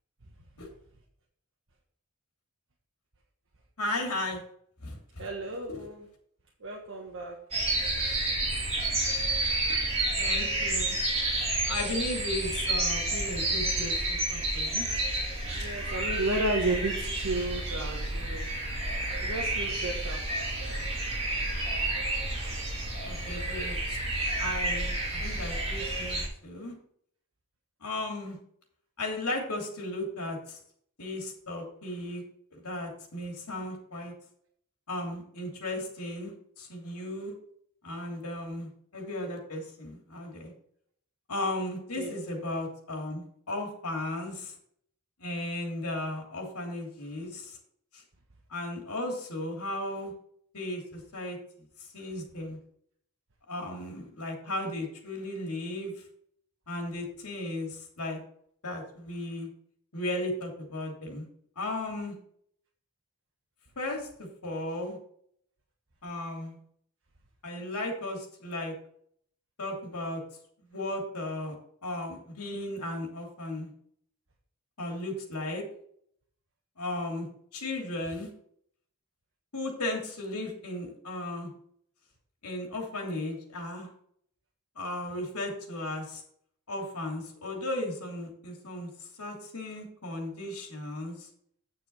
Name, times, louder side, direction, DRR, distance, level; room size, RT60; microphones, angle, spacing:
voice 1, 3.8-4.4 4.8-5.3 10.2-11.0 11.7-14.9 23.0-24.0 24.4-26.7 27.8-28.4 29.0-30.6 31.0-32.2 32.5-34.1 34.9-37.3 37.8-40.5 41.3-44.5 45.2-47.6 47.9-48.0 48.5-50.1 50.5-51.4 51.9-52.6 53.5-55.9 56.7-58.2 58.6-59.5 59.9-61.3 61.6-62.1 63.8-64.1 64.4-65.0 66.0-66.6 67.4-68.7 69.6-70.2 70.7-71.5 71.8-73.7 74.8-75.6 76.8-77.3 77.5-78.3 79.5-81.5 82.4-83.9 84.7-86.2 86.7-88.9 89.2-91.3, left 1 dB, 85° left, 2 dB, 3.0 m, -35 dB
voice 2, 5.2-6.1 6.6-7.4 8.9-9.0 15.5-18.5 19.2-20.3 42.0-42.5, right 2 dB, 60° right, -1 dB, 1.5 m, -33 dB
dawnchorus with cuckoo, 7.5-26.3, right 2 dB, 30° right, 4.1 m, -30 dB
9.1 x 6.8 x 4.3 m, 0.64 s
head